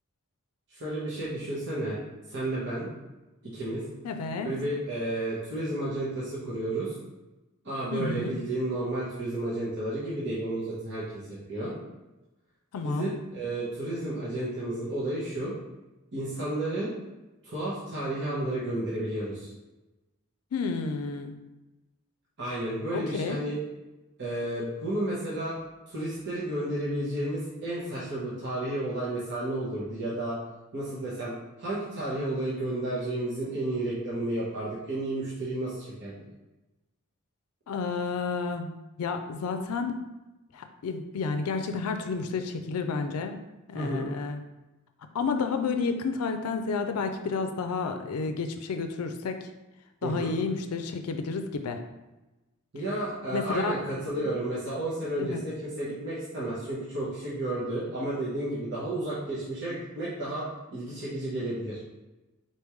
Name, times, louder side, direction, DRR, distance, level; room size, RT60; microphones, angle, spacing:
voice 1, 0.7-2.0 2.3-2.9 3.5-3.8 4.4-7.0 7.6-11.7 12.8-15.5 16.1-16.9 17.4-19.5 22.4-23.6 24.2-25.5 25.9-30.4 30.7-36.1 43.7-44.1 50.0-50.3 52.7-60.5 60.7-61.8, right 1 dB, 55° right, -9 dB, 1.1 m, -32 dB
voice 2, 4.0-4.5 7.9-8.4 12.7-13.1 20.5-21.3 22.9-23.4 37.7-38.7 39.0-40.0 40.5-43.4 43.7-44.4 45.1-49.5 50.0-51.8 53.3-53.7 54.1-54.3 55.2-55.4, left 4 dB, 90° left, 6 dB, 0.4 m, -31 dB
4.3 x 3.5 x 3.1 m, 1.0 s
head